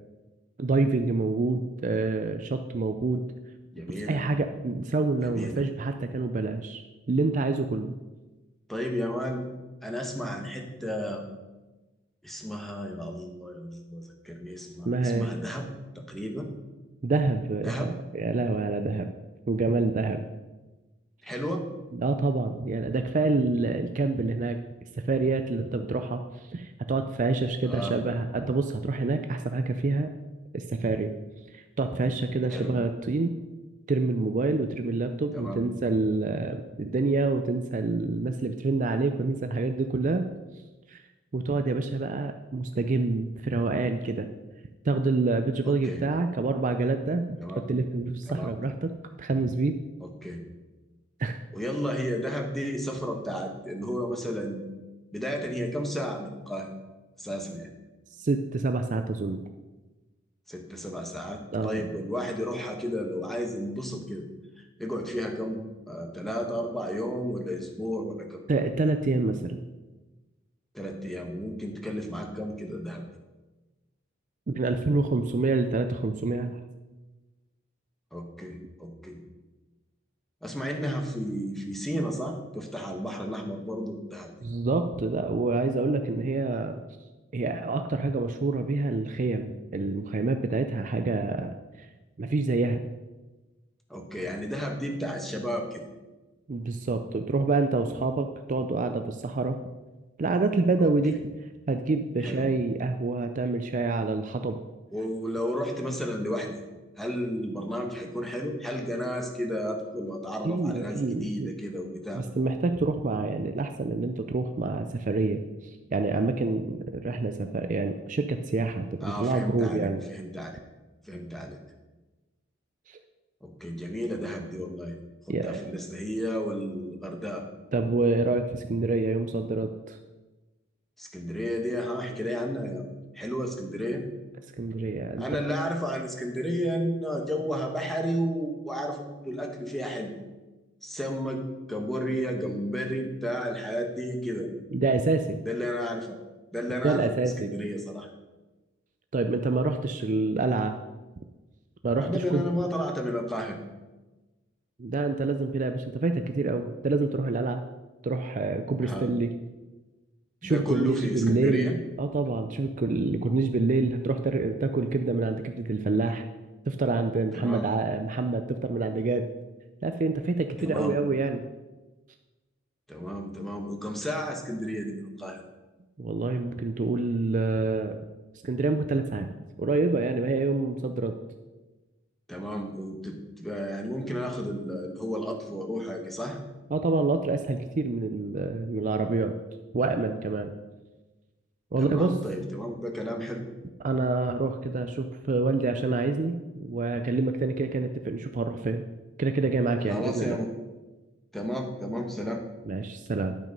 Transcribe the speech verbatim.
diving موجود، آآ شَط موجود، بُص أي جميل، حاجة سَوْنَا جميل. ومساج حتى كانوا ببلاش، اللي أنت عايزه كُلّه. طيب يا مان، أنا أسمع عن حتّة اسمها يا الله يا الله ذكّرني اسمها، اسمها اسمها إيه؟ دهب تقريبًا، دهب يا باشا، دهب يا لهوي على دهب وجمال دهب. حلوة؟ آه طبعًا، يعني ده كفاية ال الكامب اللي هناك، السفاريات اللي أنت بتروحها، هتقعد في عِشَش كده آه، شبه أنت بُص هتروح هناك أحسن حاجة فيها السفاري، تقعد في عِشّة كده حلو، شبه الطين، ترمي الموبايل وترمي اللابتوب تمام، وتنسى ال الدنيا وتنسى الناس اللي بترن عليك وتنسى الحاجات دي كلّها، وتقعد يا باشا بقى مستجم في روقان كده، تاخد الbeach buggy أوكي، بتاعك أبو أربع عجلات ده، تقعد تمام، تلف بيه في الصحرا تمام، براحتك، تخمِّس بيه. أوكي. ويالّا هي دهب دي سفرة بتاعة اللي هو مثلًا بدايةً هي كام ساعة من القاهرة أساسًا يعني؟ ست، سبع ساعات أظن. ستة، سبع ساعات. آه. طيب الواحد يروحها كده لو عايز ينبسط كده، يقعد فيها كام؟ آه، تلاتة، أربع يوم والّا أسبوع والّا كام؟ ت تلات أيام مثلًا. تلات أيام، وممكن تكلف معاك كام كده دهب دي؟ من ألفين وخمسمية لتلاتة آلاف وخمسمية على حسب. أوكي، أوكي. أسمع إنها في في سينا صح؟ تفتح على البحر الأحمر برضه دهب دي. بالضبط، لأ وعايز أقول لك إن هي هي أكتر حاجة مشهورة بيها الخيم، المخيمات بتاعتها حاجة ما فيش زيّها. أوكي، يعني دهب دي بتاع الشباب كده. بالضبط، بتروح بقى أنت وأصحابك تقعدوا قاعدة في الصحرا، القعدات البدوي دي، أوكي، هتجيب حلو. شاي، قهوة، تعمل شاي على الحطب. ولو رحت مثلا لوحدي، هل البرنامج هيكون حلو؟ حلقة ناس كده أدخل وأتعرف على في ناس في جديدة كده وبتاع؟ بس محتاج تروح مع يعني الأحسن إن أنت تروح مع سفرية، يعني أماكن رحلة سفر يعني شركة سياحة تبقى آه، مطلعة فهمت جروب عليك، يعني. فهمت عليك، فهمت عليك. أوكي، جميلة دهب دي والله، خدها في يا الليستة هي والغردقة. طب وإيه رأيك في اسكندرية يوم صد رد؟ اسكندرية دي ها احكي لي عنها يا مان. حلوة اسكندرية؟ اسكندرية أنت. أنا اللي أعرفه عن اسكندرية إن جوها بحري، وأعرف إنه الأكل فيها حلو، سمك، كابوريا، جمبري، بتاع الحياة دي كده. ده أساسي. ده اللي أنا أعرفه، ده اللي أنا ده أعرفه في الأساسي. اسكندرية صراحة. طيب أنت ما رحتش القلعة؟ ما رحتش أبدا، كوب؟ أنا ما طلعت من القاهرة. ده أنت لازم كده يا باشا، أنت فايتك كتير أوي، أنت لازم تروح القلعة، تروح آه، كوبري ها، ستانلي، تشوف ده كله الكورنيش في بالليل. اسكندرية؟ اه طبعا تشوف الك- الكورنيش بالليل، هتروح تر... تاكل كبده من عند كبده الفلاح، تفطر عند محمد تمام، ع... محمد، تفطر من عند جاد. لا في انت فايتك كتير قوي تمام، قوي يعني. تمام، تمام. وكم ساعة اسكندرية دي من القاهرة؟ والله ممكن تقول آه، اسكندريه ممكن ثلاث ساعات، قريبه يعني، ما هي يوم صد رد. تمام. وبتت... يعني ممكن اخذ ال- اللي هو القطر واروح اجي صح؟ اه طبعا القطر اسهل كتير من ال... من العربيات، وامن كمان. والله تمام، بص، طيب، تمام، ده كلام حلو. انا هروح كده اشوف والدي عشان عايزني، واكلمك تاني كده كده نتفق نشوف هنروح فين، كده كده جاي معاك يعني باذن خلاص يا الله. مان، تمام، تمام، سلام. ماشي، سلام.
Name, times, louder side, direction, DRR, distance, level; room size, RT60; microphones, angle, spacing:
voice 1, 0.6-3.2 4.1-8.0 14.9-15.3 17.0-19.1 19.5-20.2 21.9-24.6 25.1-30.1 30.5-31.1 31.5-33.3 33.9-40.3 40.9-41.0 41.3-44.3 44.8-47.4 47.7-48.9 49.2-49.7 51.2-51.4 58.2-59.4 61.5-61.9 68.5-69.6 74.5-76.6 84.4-86.8 87.3-91.5 92.2-92.8 96.5-99.6 100.2-101.1 101.7-104.6 110.4-111.5 112.1-120.0 122.9-123.0 125.3-125.8 127.7-130.0 134.6-135.2 144.7-145.4 146.8-147.5 149.1-150.8 151.8-152.4 154.8-157.6 158.0-159.3 160.4-161.7 162.0-166.2 166.7-169.2 169.8-171.4 176.0-178.0 178.4-179.3 179.6-181.1 186.7-189.3 189.7-190.5 191.7-192.2 193.8-198.8 199.2-200.4 202.7-203.4, right 3 dB, 40° right, 7 dB, 0.4 m, -27 dB
voice 2, 3.7-4.2 5.2-5.6 8.7-9.4 9.8-11.2 12.2-15.7 15.9-16.5 17.6-17.9 21.2-21.7 27.7-28.0 32.5-32.8 35.3-35.7 45.6-46.0 47.4-47.7 48.2-48.6 50.0-50.4 51.5-54.6 55.1-56.7 57.2-57.7 60.5-64.2 64.6-68.4 70.7-73.1 78.1-79.2 80.4-84.3 93.9-95.8 100.8-101.2 102.2-102.5 104.9-106.6 107.0-112.2 119.0-120.6 121.1-121.6 123.4-125.0 125.3-127.5 131.0-132.9 133.1-134.0 135.2-140.1 140.8-144.5 145.4-146.2 146.5-147.0 147.4-148.1 152.0-153.6 158.8-159.1 160.4-161.8 167.3-167.6 170.6-171.0 172.9-175.4 182.3-186.4 191.8-193.4 199.9-200.5 201.3-202.4, equal, ahead, 2 dB, 1.1 m, -33 dB
10.5 x 6.1 x 5.3 m, 1.1 s
head